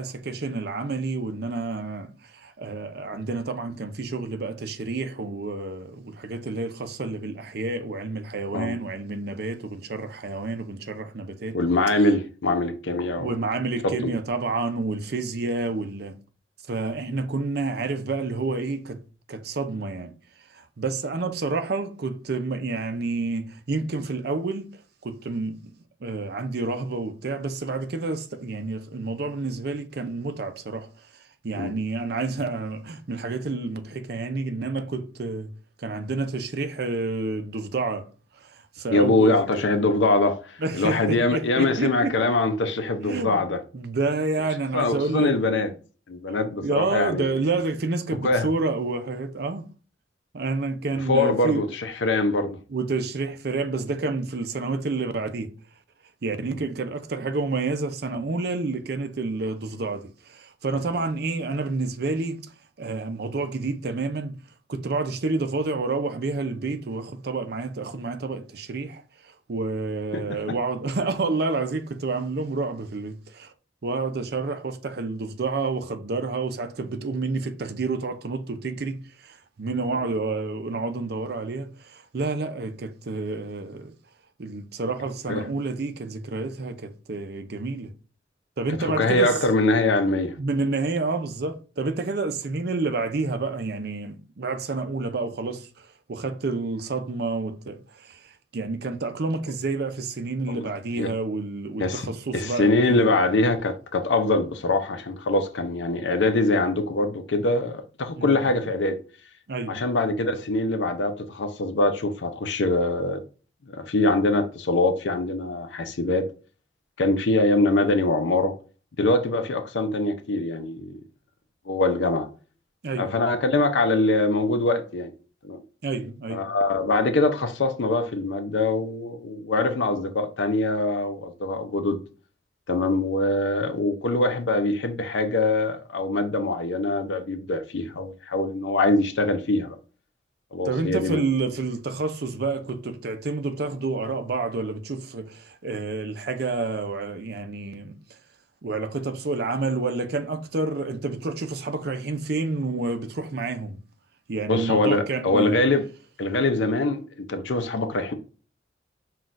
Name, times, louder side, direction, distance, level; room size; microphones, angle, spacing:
voice 1, 0.0-11.6 13.2-16.2 16.7-19.0 19.3-20.1 20.5-25.7 26.0-31.1 31.4-35.5 35.8-38.1 38.3-39.4 40.6-42.2 43.0-43.5 43.7-45.4 46.3-46.4 46.6-49.7 50.3-51.7 52.7-55.5 56.2-62.5 62.8-64.3 64.7-73.5 73.8-83.9 84.4-87.9 88.6-89.4 90.4-103.1 108.2-108.5 109.5-109.8 122.8-123.2 125.8-126.5 140.6-148.2 148.6-153.8 154.3-155.6, right 3 dB, 60° right, 0.6 m, -29 dB
voice 2, 11.5-13.4 13.8-14.1 31.6-31.7 38.9-43.6 44.7-45.7 46.1-47.3 48.2-48.5 51.1-52.6 70.1-70.2 85.3-85.5 88.8-90.4 100.5-100.7 101.0-101.1 101.8-102.1 102.3-109.0 109.7-113.2 113.7-116.3 117.0-118.5 119.0-121.0 121.7-122.3 123.0-125.1 125.4-125.6 126.3-132.0 132.7-139.8 140.5-141.2 154.5-155.8 156.2-158.1, left 2 dB, 85° left, 0.6 m, -23 dB
5.9 x 2.4 x 2.5 m
head